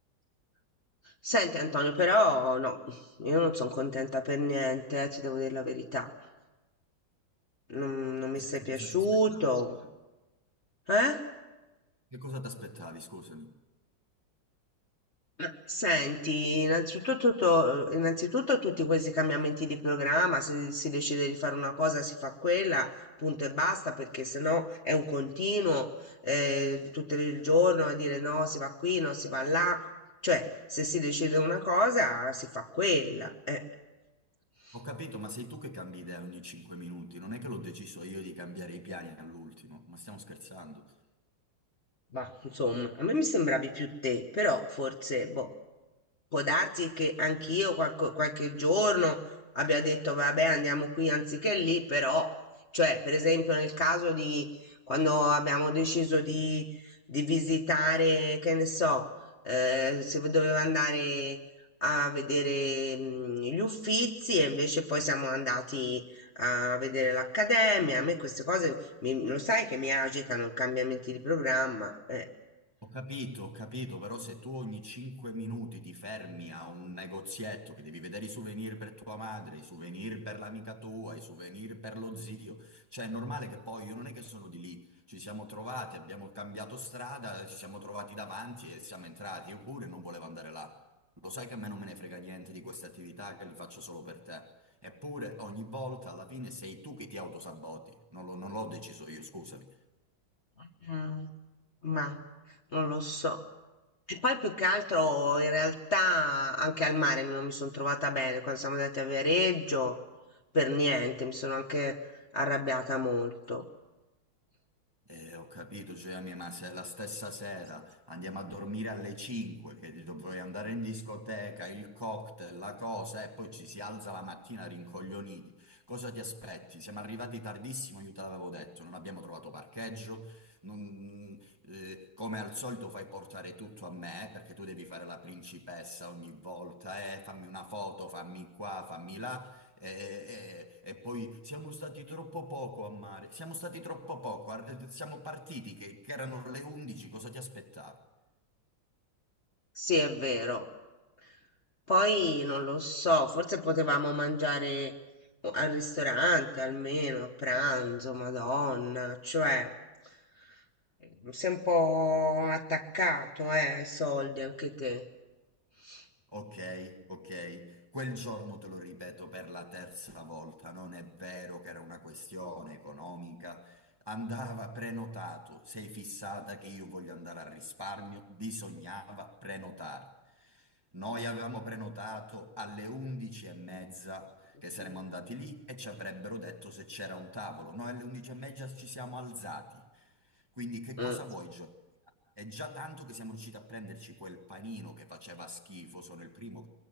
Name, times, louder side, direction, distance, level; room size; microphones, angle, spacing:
voice 1, 1.2-6.1 7.7-9.8 10.9-11.2 15.4-29.9 30.2-33.6 34.6-34.8 42.1-45.5 46.3-49.2 49.5-52.4 52.7-59.1 59.4-61.4 61.8-72.3 100.6-101.3 101.8-102.2 102.7-103.4 104.1-110.0 110.5-112.0 112.3-113.6 149.7-150.6 151.9-154.9 155.4-159.7 161.2-165.0 165.8-166.0 191.0-191.2, left 2 dB, 40° left, 1.3 m, -29 dB
voice 2, 8.3-9.4 12.1-13.5 34.7-40.9 72.8-90.8 91.2-94.5 94.8-99.7 115.1-148.0 166.3-180.7 180.9-191.7 192.4-196.7, left 1 dB, 15° right, 1.5 m, -42 dB
25.0 x 22.5 x 7.5 m
omnidirectional pair, 2.2 m